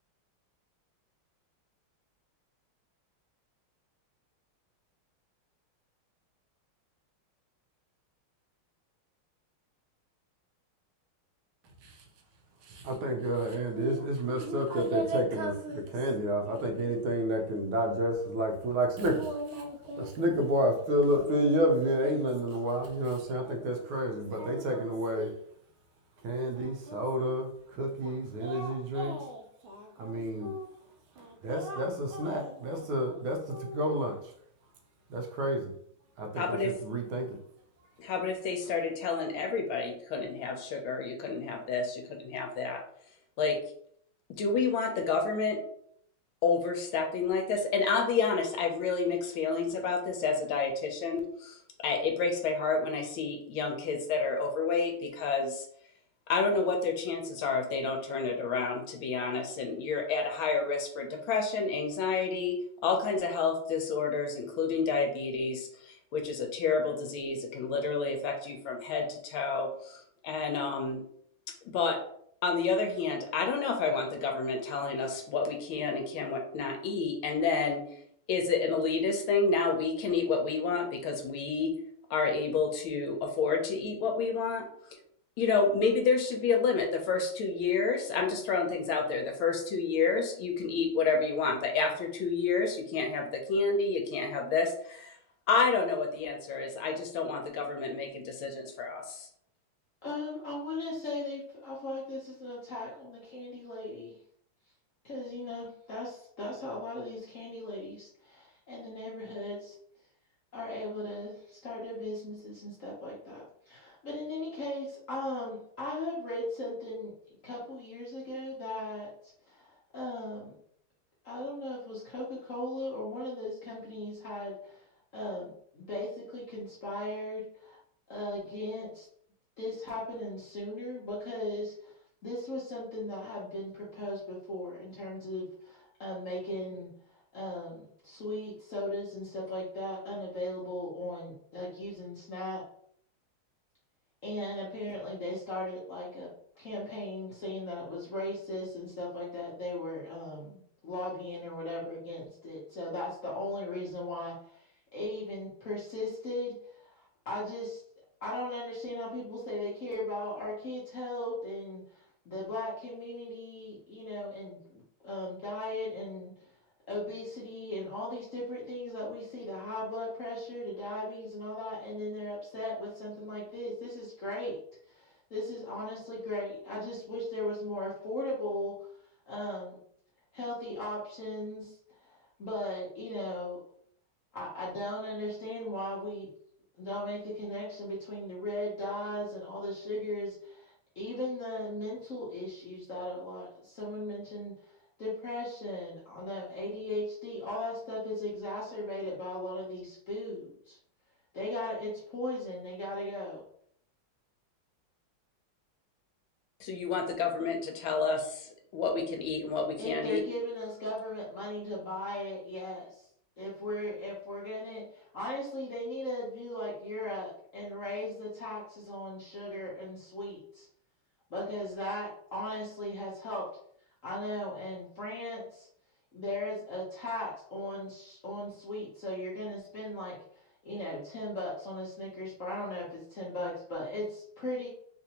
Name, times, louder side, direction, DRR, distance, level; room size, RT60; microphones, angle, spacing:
voice 1, 12.6-25.4 26.2-30.7 31.2-34.3 35.1-35.7 36.2-37.4, equal, 80° right, 2 dB, 1.5 m, -30 dB
voice 2, 36.4-36.7 38.0-42.8 43.4-43.6 44.3-45.6 46.4-55.7 56.3-71.0 71.6-72.0 72.4-77.8 78.3-81.7 82.1-84.6 85.4-95.1 95.5-99.3 206.6-210.2, left 4 dB, 75° left, 4 dB, 1.4 m, -30 dB
voice 3, 100.0-104.2 105.0-109.7 110.5-119.1 119.4-120.5 121.2-124.8 125.1-127.8 128.1-129.1 129.6-131.9 132.2-136.9 137.3-142.6 144.2-157.8 158.2-166.3 166.9-174.6 174.9-178.9 179.3-179.8 180.3-181.8 182.0-183.6 184.3-186.3 186.8-194.5 195.0-200.8 201.3-203.4 209.8-213.1 213.4-220.7 221.3-223.4 224.0-225.7 226.1-234.7, left 1 dB, 60° left, -6 dB, 0.8 m, -38 dB
3.7 x 2.6 x 2.8 m, 0.65 s
omnidirectional pair, 2.3 m